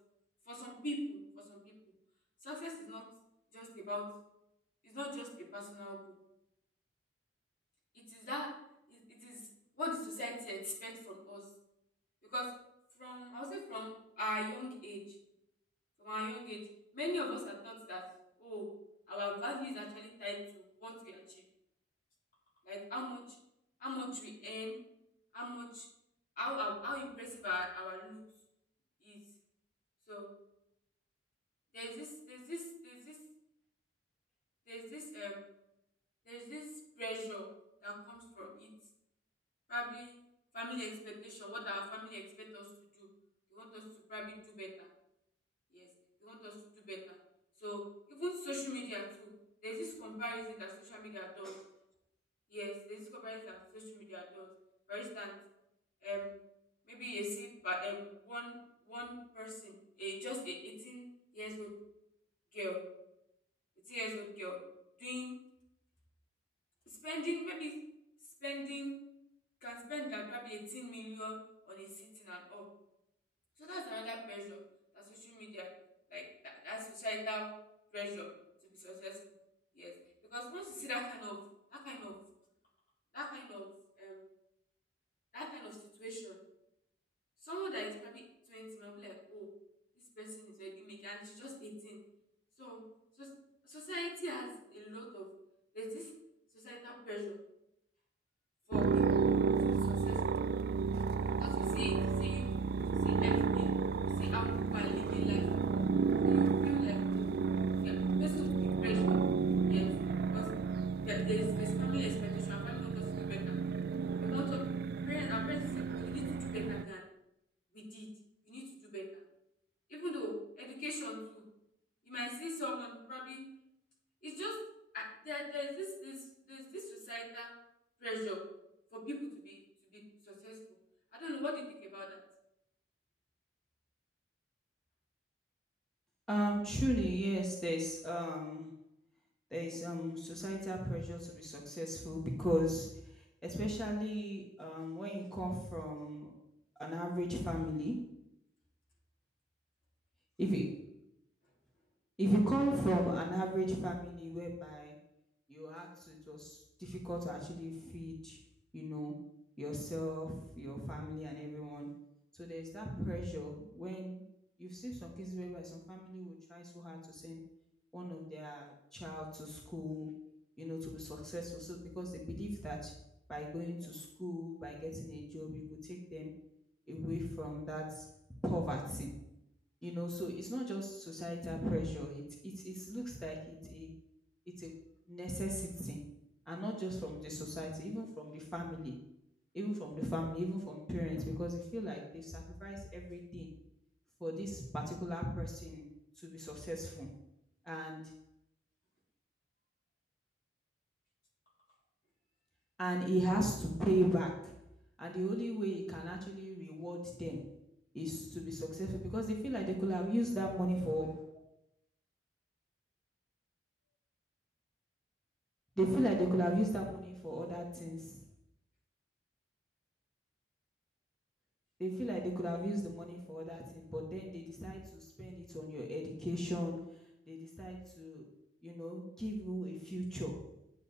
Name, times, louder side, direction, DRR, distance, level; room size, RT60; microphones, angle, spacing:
voice 1, 0.5-1.7 2.4-3.0 3.5-4.1 4.8-6.0 7.9-8.5 8.9-9.5 9.8-11.4 12.3-12.5 13.0-15.0 16.0-16.6 16.9-18.0 18.4-18.7 19.1-21.4 22.6-23.4 23.8-24.8 25.3-25.9 26.4-28.2 29.0-29.2 30.1-30.3 31.7-33.2 34.7-35.4 36.3-36.6 37.0-37.5 37.8-38.7 39.7-40.1 40.5-42.7 43.0-43.1 43.5-43.8 44.1-44.9 45.7-45.9 46.2-47.2 47.6-47.8 48.1-49.3 49.6-51.6 52.5-54.5 54.9-55.4 56.0-56.3 56.9-58.6 58.8-61.0 61.3-61.7 62.5-62.8 63.9-64.6 65.0-65.4 67.0-67.7 68.4-68.9 69.6-71.4 71.7-72.7 73.6-74.6 74.9-75.7 76.1-77.5 77.9-78.3 78.8-79.2 79.7-79.9 80.3-81.4 81.7-82.2 83.1-83.7 84.0-84.2 85.3-86.4 87.4-89.5 90.2-92.0 92.6-92.8 93.2-93.3 93.6-95.3 95.7-96.1 96.5-97.4 98.7-99.2 99.7-100.2 101.4-102.4 103.0-103.7 104.0-105.8 106.2-107.3 107.8-109.2 109.7-109.9 110.3-110.5 111.1-113.6 114.2-114.6 115.0-117.0 117.7-118.1 118.4-119.0 119.9-121.4 122.0-123.5 124.2-124.6 124.9-127.5 128.0-128.4 128.9-129.6 129.9-130.6 131.1-132.2, left 1 dB, 50° left, -4 dB, 4.0 m, -42 dB
sound 1, 98.7-116.8, right 5 dB, 60° right, 0.3 m, -32 dB
voice 2, 136.3-138.7 139.5-146.3 146.8-148.1 150.4-150.8 152.2-155.0 155.5-158.4 158.7-162.0 162.4-164.2 164.6-167.4 167.9-170.1 170.6-172.9 173.3-176.3 176.9-178.1 178.4-179.1 179.8-183.9 184.6-184.7 185.1-186.0 186.5-189.0 189.5-193.5 194.2-195.9 196.2-197.1 197.6-198.1 202.8-204.5 205.0-207.5 207.9-211.3 215.8-218.2 221.8-227.0 227.3-228.3 228.6-230.4, equal, 5° left, -2 dB, 1.5 m, -37 dB
10.5 x 9.0 x 4.1 m, 0.81 s
head